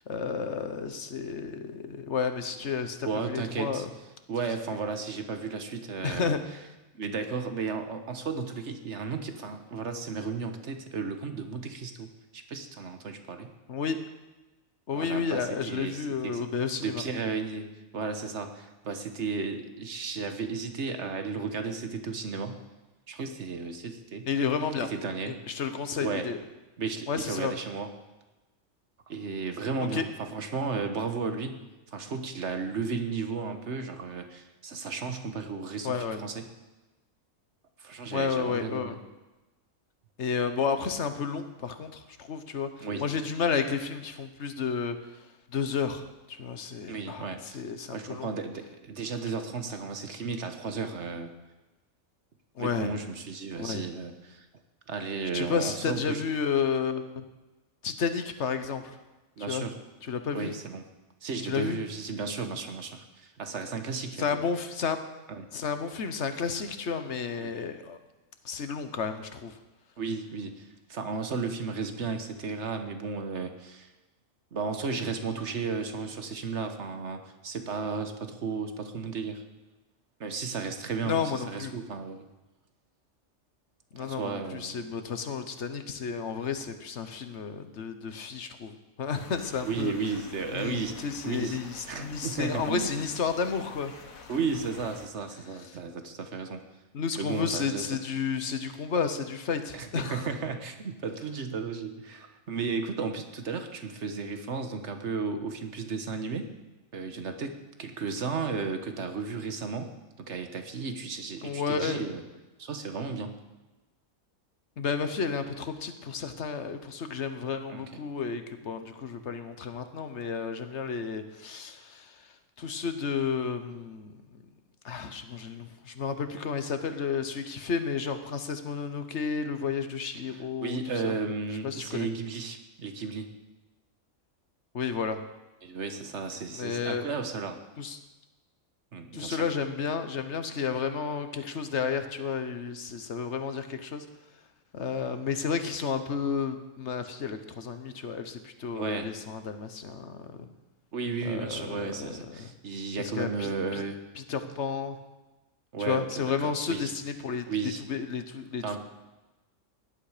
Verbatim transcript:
Heu, c'est ouais, mais si tu si tu as pas Ouais, vu les trois, t'inquiète. heu, c'est Ouais, enfin voilà, si j'ai pas vu la suite, euh, mais d'accord, mais en, en- en soi, dans tous les cas, il y a un nom qui, enfin voilà, ça m'est revenu en tête, euh, le comte de Monte Cristo. Je sais pas si tu en as entendu parler. Oui, oui, Voilà, oui, bah heu, je l'ai c'était, vu, c'était heu, beh, au de cinéma. Pierre, euh, il- voilà, c'est ça. Bah c'était, j'avais hésité à aller le regarder cet été au cinéma. Je crois que c'était euh, cet Et il été, est vraiment bien. l'été dernier. Je te le conseille, il est Ouais, mais je, l'ai ouais, je c'est l'ai ça. regardé chez moi. Et vraiment OK. bien. Enfin, franchement, euh, bravo à lui. Enfin, je trouve qu'il a levé le niveau un peu. Genre, euh, ça, ça change comparé au récent Ouais, film ouais. français. Franchement, Ouais, j'ai j'ai ouais, vraiment ouais, bien ouais, ouais. aimé. Et heu, bon, après, c'est un peu long, par contre, je trouve, tu vois? Moi, j'ai Oui, du mal avec les films qui font plus de deux heures, tu vois? C'est oui, ah, ouais. c'est c'est un Ouais, je peu long. comprends. Dé- dé- Déjà deux heures trente ça commence à être limite. Là, trois heures. euh, Mais Ouais, bon, je me suis dit, ouais. vas-y, euh, allez, Je sais euh, pas en si t'as soi, en déjà plus. vu, heu, Titanic, par exemple, Bien tu vois? sûr. Tu l'as pas Oui, vu? c'est bon. Si, je Tu l'ai l'as pas vu? vu. Si, si, bien sûr, bien sûr, bien sûr. Ah, ça reste un classique. C'est un bon f c'est un Ouais. c'est un bon film, c'est un classique, tu vois? Mais c'est long quand même, je trouve. Oui, oui. Enfin, en soi, le film reste bien, et cetera. Mais bon. euh, Bah, en soi, je reste moins touché euh, sur, sur ces films-là. Enfin, c'est pas, c'est pas trop, c'est pas trop mon délire. Même si ça reste très bien, même Non, si moi non ça reste plus. fou. Enfin, euh, Non, en non, moi soi, non plus. euh, C'est, bah, de toute façon, le Titanic, c'est en vrai, c'est plus un film euh, de, de filles, je trouve. C'est un oui, peu. oui, c'est- euh, oui, Tu sais, c'est, oui. c'est- c'est- en vrai, c'est une histoire d'amour, quoi. Oui, c'est ça, c'est ça, c'est ça. T'as, t'as tout à fait raison. Nous, ce Mais qu'on bon, veut, ça, c'est, ça, ça- c'est du, c'est du combat, c'est du fight. t'as tout dit, t'as tout dit. Mais écoute, en plus, tout à l'heure, tu me faisais référence donc un peu au, au film plus dessin animé. Euh, Il y en a peut-être quelques-uns euh, que tu as revus récemment, donc avec ta fille, et tu t'es et tu t'es dit, Ouais. euh, soit c'est vraiment bien. Ben, ma fille, elle est un peu trop petite pour certains, pour ceux que j'aime vraiment Ok. beaucoup et que, bon, du coup, je vais pas lui montrer maintenant, mais euh, j'aime bien les, tous ceux de, ah, j'ai mangé le nom. Je me rappelle plus comment il s'appelle, de celui qui fait, mais genre Princesse Mononoke, Le Voyage de Chihiro, Oui, tout ça. Je sais pas euh, si tu connais. c'est Ghibli, les Ghibli. Oui, voilà. Et oui, c'est ça, c'est c'est- c'est Mais incroyable ça là. tous, Hmm, tout bien sûr. cela, j'aime bien. J'aime bien parce qu'il y a vraiment quelque chose derrière, tu vois. et c'est- Ça veut vraiment dire quelque chose. Euh, mais c'est vrai qu'ils sont un peu. Ma fille, elle a que trois ans et demi, tu vois. Elle, c'est plutôt euh, les Ouais. cent un Dalmatiens. Oui, oui, oui, bien sûr, ouais, ça, ça- Euh, il y a Qu'est-ce quand qu'il y a même. Pi- Pi- euh, Peter Pan. Tu Ouais, vois, ok, c'est vraiment d'accord, ceux oui. destinés pour les, les, tout, bé- Oui. les, tout- les tout- Enfin,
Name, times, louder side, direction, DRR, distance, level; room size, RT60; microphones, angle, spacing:
voice 1, 0.0-3.8 6.0-6.4 13.7-14.0 14.9-17.0 24.3-24.9 25.2-26.4 27.1-27.5 29.9-30.0 35.8-36.2 38.1-39.0 40.2-42.7 43.0-45.0 45.5-47.3 47.5-48.3 52.6-52.9 53.5-53.8 55.3-57.2 57.8-59.0 59.5-59.7 60.1-60.5 61.5-61.8 64.2-65.0 65.5-68.0 68.4-69.5 81.0-81.7 83.9-89.9 90.5-93.9 96.9-100.2 111.4-112.0 114.8-122.1 122.6-124.2 124.8-131.1 131.6-132.1 134.7-135.2 136.5-137.0 137.8-138.0 139.1-144.0 144.7-150.5 151.2-152.5 153.2-153.8 154.3-155.0 155.9-157.5 157.9-158.8, left 6 dB, 60° left, 9 dB, 1.4 m, -31 dB
voice 2, 3.0-3.9 4.3-6.4 6.9-13.5 14.9-16.4 16.8-17.7 17.9-22.6 23.1-24.2 24.8-25.4 26.0-26.3 26.8-27.9 29.1-31.6 31.9-36.4 37.8-39.0 42.8-43.0 46.9-47.6 47.9-51.3 52.6-54.4 54.9-56.2 59.4-59.7 60.3-60.9 61.2-64.4 65.3-65.5 67.4-67.5 70.0-73.9 74.5-79.4 80.2-82.3 84.0-84.9 89.6-91.6 91.9-92.9 94.3-96.6 97.2-97.9 99.7-106.5 106.9-109.9 110.2-112.2 112.6-113.4 117.7-118.0 130.3-133.3 135.6-137.6 138.9-139.5 148.7-149.1 150.9-154.0 155.7-156.9 157.5-157.8 158.6-158.8, right 4 dB, 60° right, 7 dB, 1.6 m, -34 dB
sound 1, 89.1-95.1, left 4 dB, 90° left, 1.7 m, -48 dB
17.5 x 11.5 x 5.1 m, 1.1 s
omnidirectional pair, 1.4 m